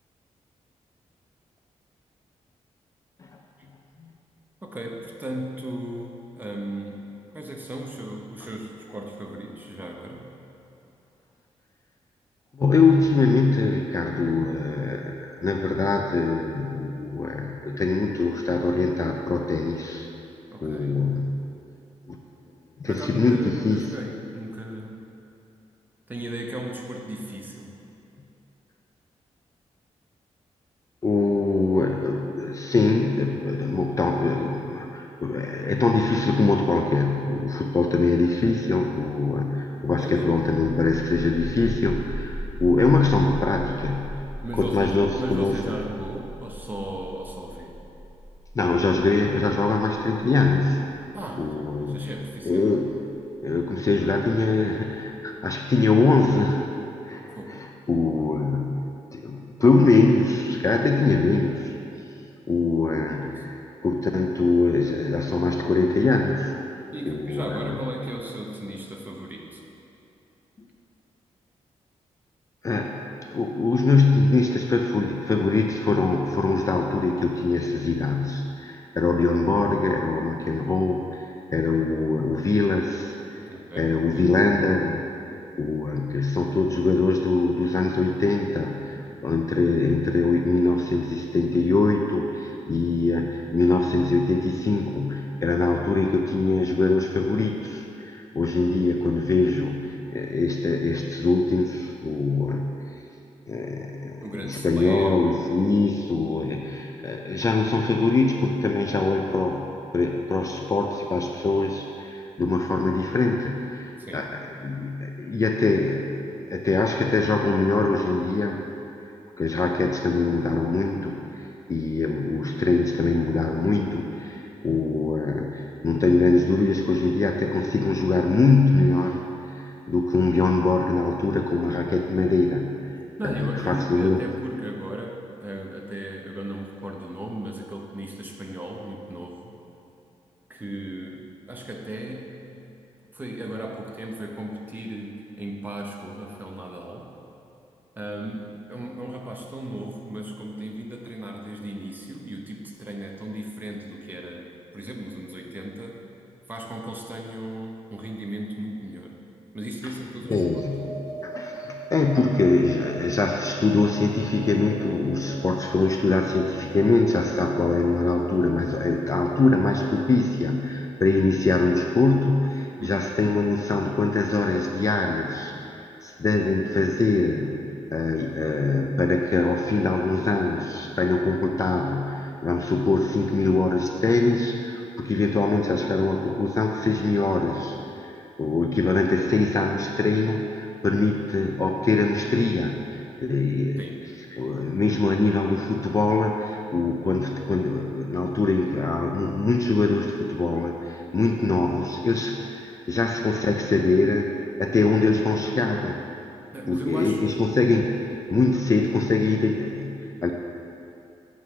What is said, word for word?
Ok, portanto, hum, quais é que são os, seu- os seus desportos favoritos, já agora? Bom, eu ultimamente, Ricardo, eh, na verdade, o- eh, eu tenho muito estado orientado para o ténis. Ok. O- Por Tem acaso sido muito nunca, nunca difícil. joguei, nunca tenho ideia que é um desporto difícil. O, eh, sim, eh, o tão- eh, é tão difícil como outro qualquer. O futebol também é difícil, o, o Olha, basquetebol também me parece que seja difícil. O- é uma questão de prática. mas Quanto mais vocês, novo se mas vocês já começa. jogou ou só, ou só vê? Não, eu já joguei, eu já jogo há mais de trinta anos. Ah, O, vocês já é profissional. eu, eu comecei a jogar, tinha, acho que tinha onze. Fogo. O, pelo menos, se calhar até tinha menos. O, eh, Poça. portanto, eh, já já são mais de quarenta anos. E já O, agora, qual é que é o seu tenista favorito? eh, o- os meus tenistas favori- favoritos foram, foram os da altura em que eu tinha essas idades. Era o Leon Borg, era o McEnroe, era o, o Vilas, Ok. era o Vilander, o, eh, que são todos jogadores do- dos anos oitenta, entre, entre mil novecentos e setenta e oito e eh, mil novecentos e oitenta e cinco. Era na altura em que eu tinha jogadores favoritos. Hoje em dia, quando vejo eh, este- estes últimos, o, O o grande espanhol, o slam. suíço, eh, eh, já não são favoritos porque também já olho para, o- para- para os esportes e para as pessoas de uma forma diferente. Sim. Ah, E até, até acho que até jogam melhor hoje em dia, porque as raquetes também mudaram muito e eh, os treinos também mudaram muito. O, eh, não tenho grandes dúvidas que hoje em dia até consigam jogar muito melhor do que um Bjorn Borg na altura com uma raquete de madeira, Não, eh, eu que acredito que até facilmente. porque agora, eh, até agora não me recordo do nome, mas aquele tenista espanhol, muito novo, que acho que até foi agora há pouco tempo, foi competir em pares com o Rafael Nadal. Um, é um, é um rapaz tão novo, mas como tem vindo a treinar desde o início e o tipo de treino é tão diferente do que era, por exemplo, nos anos oitenta, faz com que eles tenham um rendimento muito melhor. Mas isto vê-se em todos os esportes. É, é porque já se estudou cientificamente, os esportes foram estudados cientificamente, já se sabe qual é a melhor altura, mais, a altura mais propícia para iniciar um desporto, já se tem uma noção de quantas horas diárias se devem fazer uh, uh, para que ao fim de alguns anos tenham completado, vamos supor, cinco mil horas de ténis, porque eventualmente já chegaram à conclusão que seis mil horas, o equivalente a seis anos de treino, permite obter a mestria. Sim, Mesmo a nível do futebol, o, quando, quando, na altura em que há muitos jogadores de futebol muito novos, eles já se consegue saber até onde eles vão chegar. mas eu acho, Eles conseguem, muito cedo, conseguem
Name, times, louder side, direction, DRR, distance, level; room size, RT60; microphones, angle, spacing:
voice 1, 4.6-10.3 20.5-21.2 22.8-25.0 26.1-27.8 40.0-40.4 44.4-47.8 51.1-52.8 57.3-57.6 63.2-63.4 66.9-69.6 83.5-84.3 104.2-105.8 114.0-114.3 133.2-139.6 140.5-142.3 143.1-147.2 148.0-154.5 154.7-156.0 156.5-159.2 159.5-160.8 172.8-173.1 193.8-194.2 206.5-207.2 208.5-208.7, right 1 dB, 15° right, 0 dB, 0.7 m, -36 dB
voice 2, 12.5-20.1 20.6-21.3 22.1-22.2 22.8-23.9 31.0-44.1 44.5-45.5 48.6-50.8 51.4-52.1 52.5-52.9 53.4-56.7 57.0-58.8 59.1-61.8 62.5-66.5 67.1-67.8 72.6-73.0 73.3-83.5 83.8-85.0 85.6-102.7 103.5-109.6 109.9-118.6 119.4-134.2 160.3-160.9 161.2-177.6 177.9-193.9 194.3-204.3 204.6-206.0 206.7-210.3, left 3 dB, 30° left, 2 dB, 0.4 m, -23 dB
sound 1, 40.3-53.7, equal, 10° left, 1.2 m, -37 dB
sound 2, 160.3-170.1, right 2 dB, 45° right, 1.6 m, -40 dB
8.5 x 3.8 x 6.0 m, 2.8 s
wide cardioid pair, 160°, 11 cm